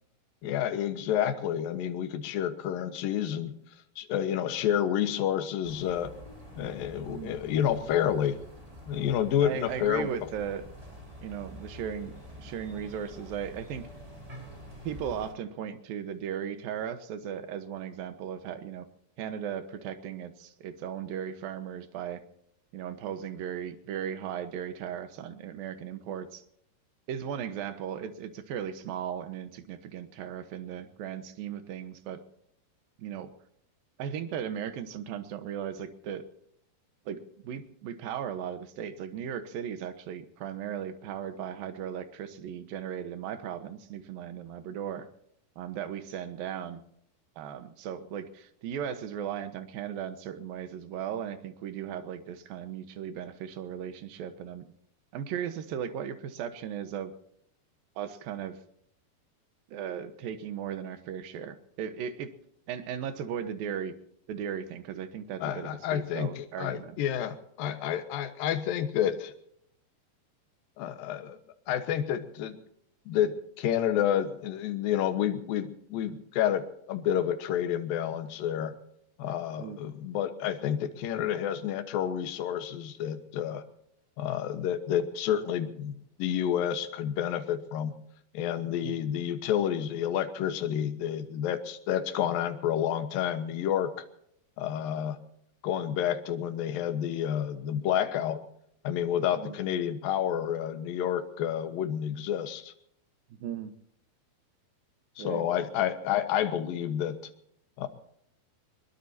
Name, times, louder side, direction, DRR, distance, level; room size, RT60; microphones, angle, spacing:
voice 1, 0.4-3.5 4.0-6.1 6.6-8.4 8.9-10.1 65.4-69.3 70.8-71.4 71.7-72.6 73.1-78.7 79.2-83.6 84.2-85.9 86.2-87.9 88.3-93.9 94.6-95.2 95.6-98.4 98.8-102.7 105.2-107.2 107.8-107.9, left 10 dB, 70° left, 8 dB, 2.9 m, -29 dB
sound 1, 5.6-15.3, equal, 10° right, 4.3 m, -47 dB
voice 2, 9.4-10.6 11.2-12.1 12.4-13.9 14.8-18.9 19.2-22.2 22.7-26.4 27.1-32.2 33.0-33.3 34.0-36.3 37.1-37.2 37.4-45.1 45.6-46.8 47.4-54.6 55.1-57.1 58.0-58.6 59.7-62.3 62.7-63.9 64.3-67.0 79.6-79.8 88.8-89.1 99.4-99.6 103.3-103.7 105.2-105.5 105.8-105.9, right 8 dB, 70° right, 10 dB, 2.8 m, -37 dB
23.0 x 22.0 x 2.8 m, 0.73 s
omnidirectional pair, 4.6 m